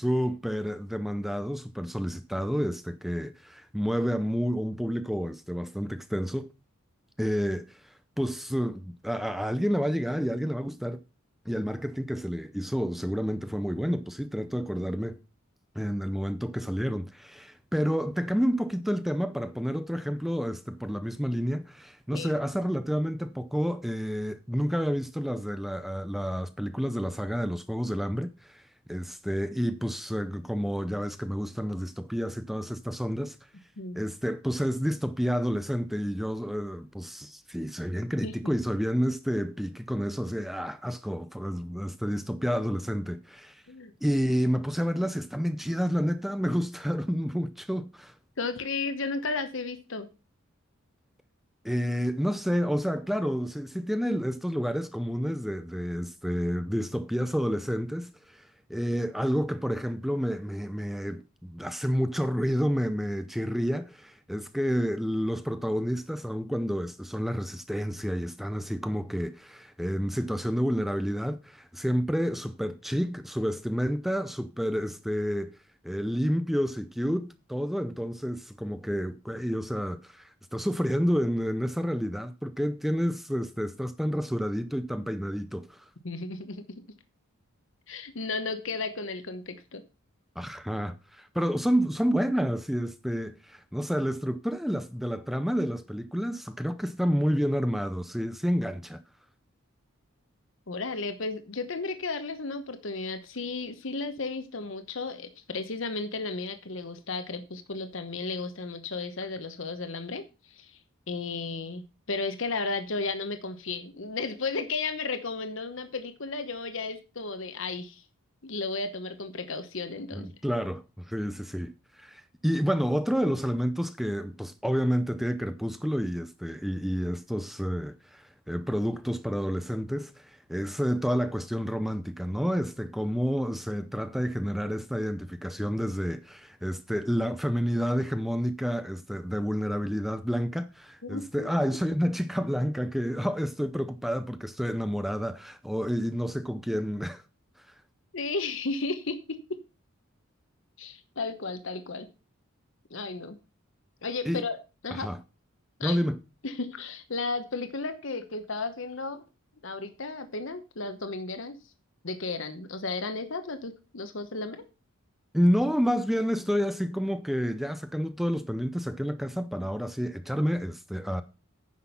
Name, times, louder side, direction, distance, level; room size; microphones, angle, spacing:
voice 1, 0.0-6.5 7.2-11.0 11.5-15.2 15.8-28.6 28.9-33.4 33.9-43.6 44.0-48.1 51.6-75.6 75.8-85.9 90.4-99.0 120.1-147.2 154.2-154.4 154.9-155.2 155.8-156.2 165.3-171.2, equal, ahead, 0.5 m, -29 dB
voice 2, 48.4-50.1 86.0-86.6 87.9-89.8 100.7-110.8 111.1-118.0 118.4-120.3 141.0-141.5 148.1-149.4 150.8-152.1 152.9-153.4 154.0-154.6 154.8-155.1 155.8-156.0 156.4-159.2 159.6-161.6 162.0-164.6, left 3 dB, 60° left, 1.0 m, -34 dB
9.6 x 6.2 x 5.6 m
head